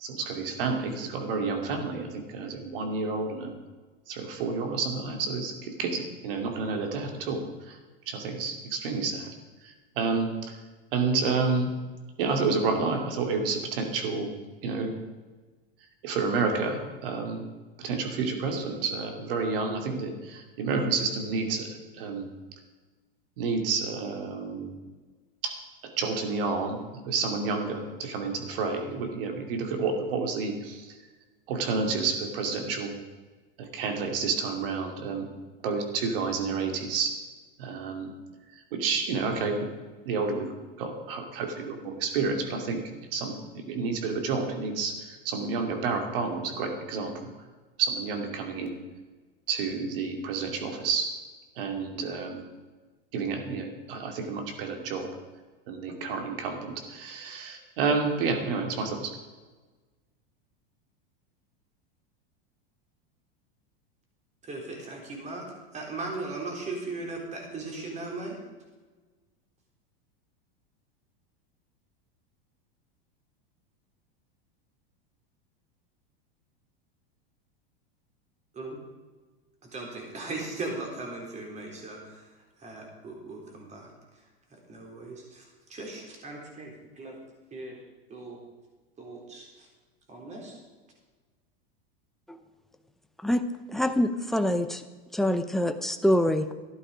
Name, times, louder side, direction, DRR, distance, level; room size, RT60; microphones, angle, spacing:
voice 1, 0.0-3.5 4.1-7.8 8.1-9.3 9.6-10.6 10.9-11.7 12.2-14.3 14.6-15.0 16.0-17.4 17.8-21.7 21.9-22.3 23.4-24.8 25.4-25.6 26.0-30.9 31.5-32.9 33.6-35.3 35.6-37.1 37.6-38.1 38.7-39.7 40.0-40.5 40.8-42.8 43.1-47.3 47.8-48.8 49.5-51.1 51.6-52.5 53.1-55.1 55.7-59.1, right 4 dB, 70° right, 4 dB, 2.7 m, -30 dB
voice 2, 64.4-68.4 78.5-78.8 79.7-82.0 82.6-83.9 84.5-87.2 87.5-87.8 88.1-88.4 89.0-89.7 90.1-90.6, right 2 dB, 25° right, 0 dB, 4.0 m, -38 dB
voice 3, 93.7-94.8 95.1-96.5, left 1 dB, ahead, 8 dB, 0.7 m, -25 dB
13.5 x 11.5 x 5.1 m, 1.3 s
supercardioid pair, 125°, 29 cm